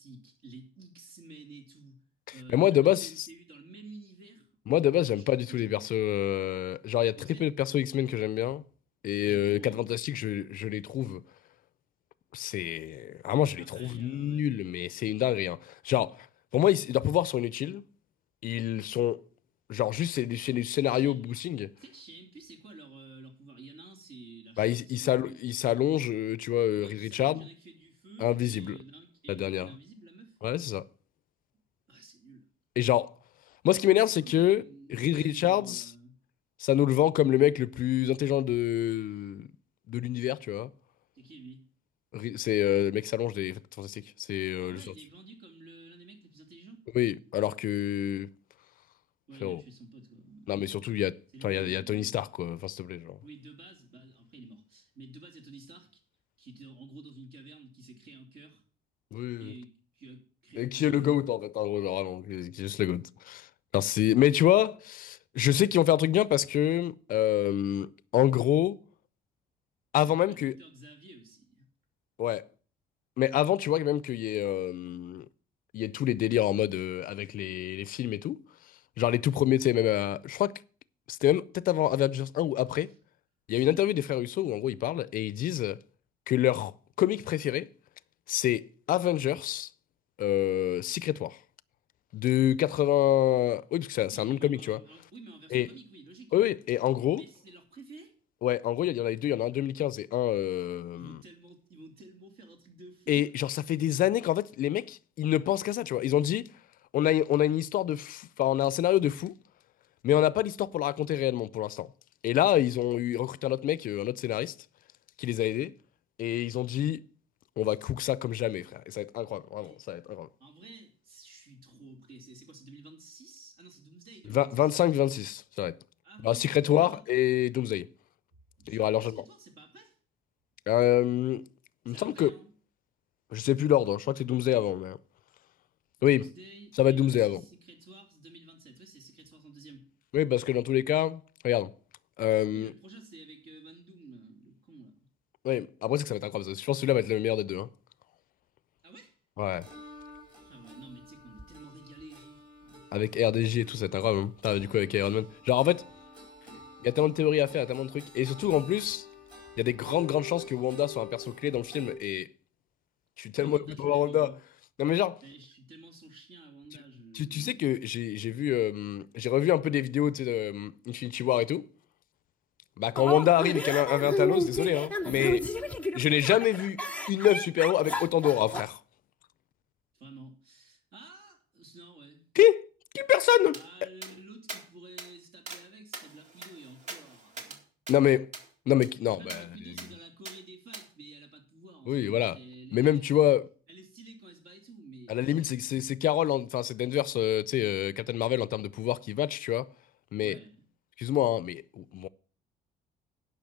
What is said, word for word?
les X-Men et tout, Mais moi, euh, de dans le base, M C U, dans le même univers, moi, de base, j'aime pas du tout les franchement, persos. euh, Genre, il y a très peu de ok. persos X-Men que j'aime bien. Et euh, quatre Fantastiques, je, je les trouve. C'est. Vraiment, je les trouve Après, euh, ouais. nuls, mais c'est une dinguerie, hein. Genre, pour moi, ils- leurs pouvoirs sont inutiles. Ils sont. Genre, juste, c'est du, c'est du scénario Mais boosting. tu sais que je sais même plus c'est quoi leur, euh, leur pouvoir. Il y en a un, c'est la Bah, ils ils chance. s'all- ils s'allongent, euh, tu vois, euh, Ouais, Reed c'est ça. Il y en Richard, a un qui fait du feu, et invisible, il y en a un qui la est devenue dernière. invisible, la meuf. Ouais, c'est ça. Ah, c'est nul. Et genre, moi, ce qui m'énerve, c'est que Euh, Reed Richards, Genre, euh, ça nous le vend comme le mec le plus intelligent de, de l'univers, tu vois. c'est qui lui? Ri- C'est euh, le mec qui s'allonge des Fantastiques. C'est euh, Ah le ouais, il est sorte. vendu comme le- l'un des mecs les plus intelligents. Oui, alors que. Ouais, il a tué Frérot. son pote, quoi. Non, mais surtout, il y a, C'est enfin, il y a, il y a Tony le. Stark, quoi. Enfin, s'il te plaît, genre. Oui, de base, bah, après il est mort. Mais de base, il y a Tony Stark, qui était en gros dans une caverne, qui s'est créé un cœur, Oui, oui. et qui a créé Et qui est le tout. GOAT, en fait, en gros, genre, vraiment, qui est qui est juste le GOAT. Alors, c'est... Mais tu vois, je sais qu'ils vont faire un truc bien parce que, euh, en gros, avant Il y même a que. Docteur Xavier aussi. Ouais. Mais avant, tu vois, même qu'il y ait, euh, il y ait tous les délires en mode euh, avec les, les films et tout. Genre les tout premiers, tu sais, même. euh, je crois que c'était même peut-être avant Avengers un ou après. Il y a une interview des frères Russo où en gros ils parlent et ils disent que leur comique préféré, c'est Avengers euh, Secret War de quatre-vingts. Oui, parce que c'est c'est un même Oui, comique, tu vois. en- en- oui, mais en version Et. comique, oui, logique. Oui, oui, et en Mais gros. c'est leur préféré. Ouais, en gros, il y en a les deux. Il y en a un deux mille quinze et un. Ils vont euh, tellement, ils vont tellement faire un truc de fou. Et genre, ça fait des années qu'en fait, les mecs, ils ne pensent qu'à ça, tu vois. Ils ont dit, on a, on a une histoire de fou, enfin, on a un scénario de fou, mais on n'a pas l'histoire pour le raconter réellement pour l'instant. Et là, ils ont eu recruté un autre mec, euh, un autre scénariste, qui les a aidés, et ils ont dit, on va cook ça comme jamais, frère. Et ça va être incroyable, vraiment, ça va être incroyable. En vrai, je suis trop pressé. C'est quoi, c'est deux mille vingt-six? Ah non, c'est Doomsday Vingt- deux mille vingt-six. vingt-cinq vingt-six, ça va être. Ah Bah, ouais, Secret War ok. et Doomsday. Il y aura Secret l'enchaînement. War, c'est pas après? Euh, il me C'est semble après, que, hein. je sais plus l'ordre, je crois que c'est Doomsday avant, mais. Oui, Doomsday ça va être Doomsday et avant. Secret Wars deux mille vingt-sept. Ouais, c'est Secret Wars en deuxième. Oui, parce que dans tous les cas, regarde. Et Euh, le prochain, c'est avec euh, Van Doom, là, le con, là. oui, après, c'est que ça va être incroyable. Je pense que celui-là va être le meilleur des deux, hein. Ah ouais? Ouais. Ah ouais, non, mais tu sais qu'on est tellement régalés, genre. Avec R D J et tout, ça va être incroyable, hein. Ah, du coup, avec Iron Man. Genre, en fait, il y a tellement de théories à faire, il y a tellement de trucs. Et surtout, en plus, il y a des grandes, grandes chances que Wanda soit un perso clé dans le film. Et je suis tellement heureux Wanda, de tu voir l'aimes Wanda. trop. Non, mais genre, Eh, je suis tellement son chien à Wanda, tu, tu- tu sais je. que j'ai j'ai vu, euh, j'ai revu un peu des vidéos, tu sais, de euh, Infinity War et tout. Bah, quand Wanda arrive et qu'elle a un Thanos, désolé, hein, mais je n'ai jamais vu une meuf super-héros avec autant d'aura, frère. Vraiment. Ah! Non, ouais. Qui? Qui personne? Ah, l'autre qui pourrait se taper avec, c'est Black Widow, et encore. Non, mais. Non, mais. qui- Non, Après, bah. Black Widow, c'est dans la Corée des fights, mais elle a pas de pouvoir en Oui, soi. voilà. Elle Mais même, tu est, vois, elle est stylée quand elle se bat et tout, à mais. la limite, c'est c'est- c'est Carol, en- enfin, c'est Danvers, euh, tu sais, euh, Captain Marvel en termes de pouvoir qui match, tu vois. Mais, Ouais. excuse-moi, hein, mais. Bon,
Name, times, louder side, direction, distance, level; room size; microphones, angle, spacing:
voice 1, 0.0-2.0 2.3-4.5 4.9-5.8 7.2-7.5 9.2-9.8 13.6-14.5 20.9-21.2 21.8-25.6 26.7-30.4 31.9-32.4 33.9-36.2 39.0-39.3 41.1-41.7 44.6-46.9 49.3-50.6 51.3-52.2 53.2-56.0 56.4-58.6 59.4-61.3 70.0-71.7 82.8-82.9 94.1-96.3 97.1-98.1 100.9-103.3 119.6-119.8 120.4-124.7 126.0-127.0 128.6-130.0 131.9-132.5 136.0-139.9 142.5-145.1 148.8-149.2 150.3-152.9 156.4-156.7 163.4-164.4 165.2-167.7 179.9-182.2 183.5-187.6 189.1-193.2 193.7-195.7 200.2-200.7, right 2 dB, 60° right, 3.0 m, -51 dB
voice 2, 2.5-3.3 4.7-8.6 9.0-11.2 12.3-16.3 16.5-17.8 18.4-19.2 19.7-21.7 24.6-27.5 28.2-28.8 29.3-29.7 30.4-30.8 32.8-33.1 33.6-34.6 34.9-35.9 36.6-39.5 39.9-40.7 42.1-44.8 46.9-48.3 49.4-49.6 50.5-51.2 51.4-53.2 59.1-59.5 60.6-63.5 63.7-68.8 69.9-70.5 72.2-72.4 73.2-75.3 75.7-78.4 79.0-80.6 81.1-82.9 83.5-85.8 86.3-87.7 88.3-89.7 90.2-91.4 92.1-94.8 95.5-95.7 96.3-97.2 98.4-101.2 103.1-106.5 106.9-109.3 110.0-111.9 112.2-114.5 115.2-115.7 116.2-117.0 117.6-120.3 124.3-125.8 126.2-127.9 128.7-129.2 130.7-131.5 131.9-132.3 133.3-135.0 136.0-136.3 136.8-137.4 140.1-141.7 142.2-142.7 145.4-147.7 149.4-149.7 152.9-155.8 156.8-159.1 159.6-162.3 163.2-164.3 164.8-165.2 167.1-171.7 172.8-175.5 175.9-176.8 177.1-178.8 182.4-182.7 182.9-183.6 187.9-188.3 188.7-189.4 191.9-192.4 192.7-193.4 195.1-199.7 200.1-200.4 201.0-202.1, left 12 dB, 55° left, 0.5 m, -27 dB
sound 1, 149.6-161.9, left 4 dB, 30° right, 3.8 m, -48 dB
sound 2, 173.0-178.6, left 2 dB, 10° left, 0.6 m, -31 dB
hat loop, 183.5-183.6 184.0-184.1 184.5-184.6 185.0-185.1 185.5-185.6 185.9-187.6 187.9-188.0 188.3-188.5 188.8-188.9 189.3-189.4 189.8-189.9 190.2-190.4 190.7-190.8, right 3 dB, 45° right, 2.1 m, -42 dB
10.5 x 5.6 x 7.6 m
cardioid pair, 110°, 17 cm